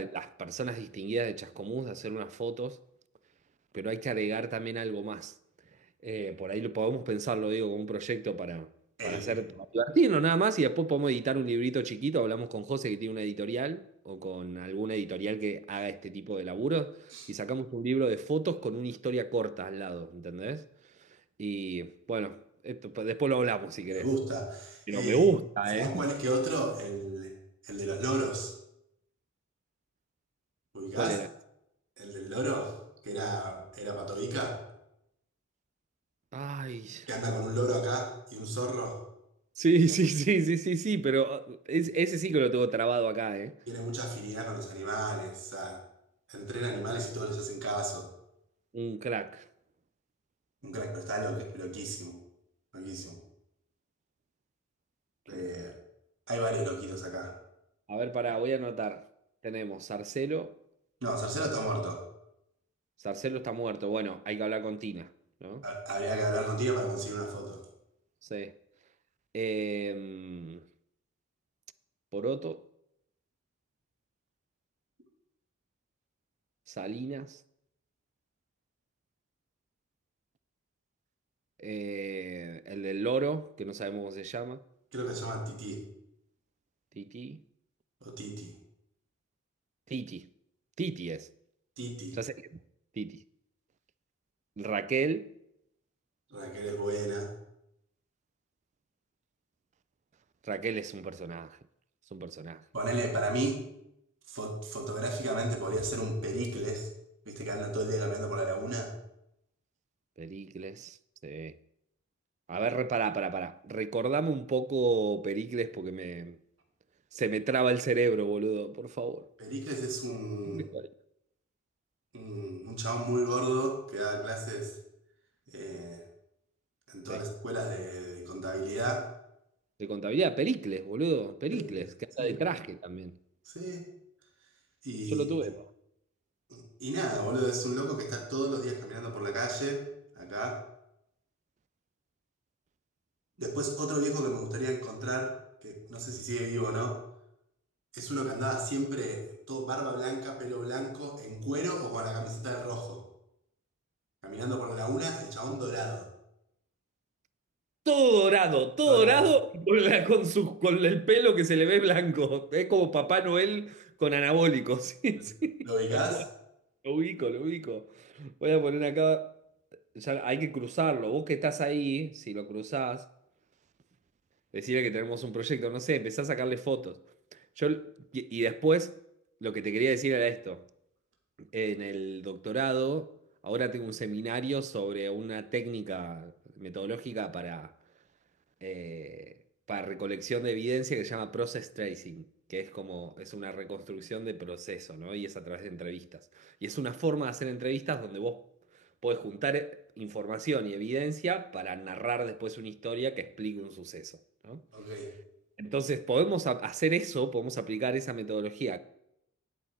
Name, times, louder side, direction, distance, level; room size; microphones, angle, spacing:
voice 1, 0.0-2.8 3.7-5.3 6.0-8.7 9.0-9.5 9.7-16.9 17.3-20.6 21.4-22.4 22.6-24.1 24.9-26.1 31.0-31.3 36.3-37.1 39.6-43.6 48.7-49.4 55.3-55.4 57.9-59.0 59.4-60.5 61.4-61.5 63.0-65.1 65.4-65.6 68.3-68.5 69.3-70.6 72.1-72.6 76.8-77.4 81.6-84.6 87.0-87.4 89.9-90.3 90.8-91.3 92.1-92.3 93.0-93.2 94.6-95.3 100.5-101.6 102.1-102.6 110.2-111.0 111.2-111.6 112.5-116.4 117.1-119.3 120.5-120.9 127.1-127.2 129.8-131.9 132.2-133.1 135.1-135.6 157.9-165.7 166.1-166.2 166.8-169.3 170.0-173.0 174.5-177.0 177.6-178.9 179.4-180.6 181.5-183.1 183.4-186.3 186.6-187.7 188.6-189.3 189.7-192.2 192.5-198.4 199.0-204.1 204.4-204.6 205.6-208.8, right 4 dB, 35° right, 0.3 m, -30 dB
voice 2, 9.0-9.4 17.1-17.3 23.9-25.2 25.7-27.3 27.6-28.5 30.7-31.2 32.0-34.6 37.1-39.0 43.7-45.8 46.3-48.1 50.6-52.2 52.7-53.2 55.3-55.7 56.3-57.3 61.0-62.0 65.6-67.6 84.9-85.8 88.0-88.5 91.8-92.2 96.3-97.3 102.7-103.6 104.3-106.9 107.3-108.9 119.4-120.6 122.1-124.7 125.5-126.0 126.9-129.1 131.5-131.8 132.2-132.3 133.4-133.8 134.8-135.3 136.5-139.8 140.1-140.6 143.4-145.3 145.6-147.0 147.9-153.0 154.2-156.0 158.9-159.2 165.6-166.3 204.7-205.1, right 2 dB, 65° right, 1.8 m, -33 dB
10.5 x 8.2 x 4.4 m
head